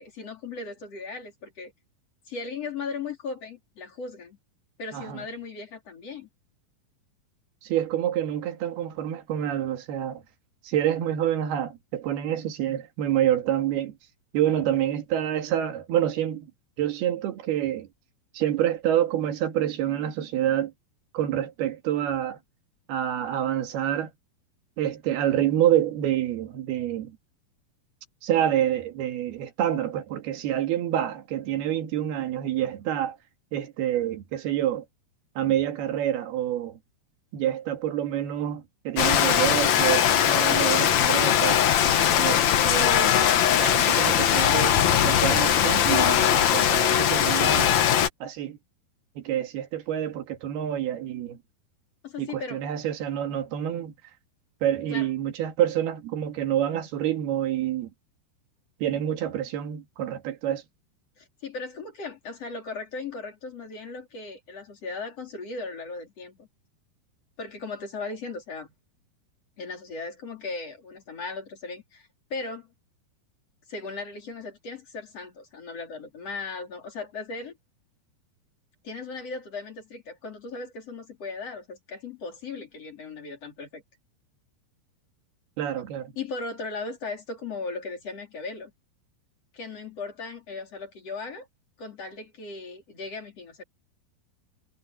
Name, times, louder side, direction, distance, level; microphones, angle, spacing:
voice 1, 0.0-1.7 2.3-4.4 4.8-6.3 52.0-52.7 54.9-55.1 61.2-66.5 67.4-68.7 69.6-72.7 73.7-77.5 78.8-83.8 86.2-88.7 89.5-91.5 91.8-93.6, left 4 dB, 40° left, 4.4 m, -37 dB
voice 2, 4.9-5.2 7.6-10.2 10.6-13.9 14.3-16.5 16.8-17.9 18.3-20.7 21.1-22.4 22.9-24.1 24.8-27.2 28.2-33.2 33.5-34.8 35.4-36.8 37.3-41.6 42.2-43.3 43.6-47.8 48.2-48.6 49.2-51.4 52.2-53.9 54.6-57.9 58.8-60.6 85.6-86.1, right 11 dB, 80° right, 3.8 m, -27 dB
Rain, 39.0-48.1, left 9 dB, 60° left, 2.2 m, -20 dB
omnidirectional pair, 4.4 m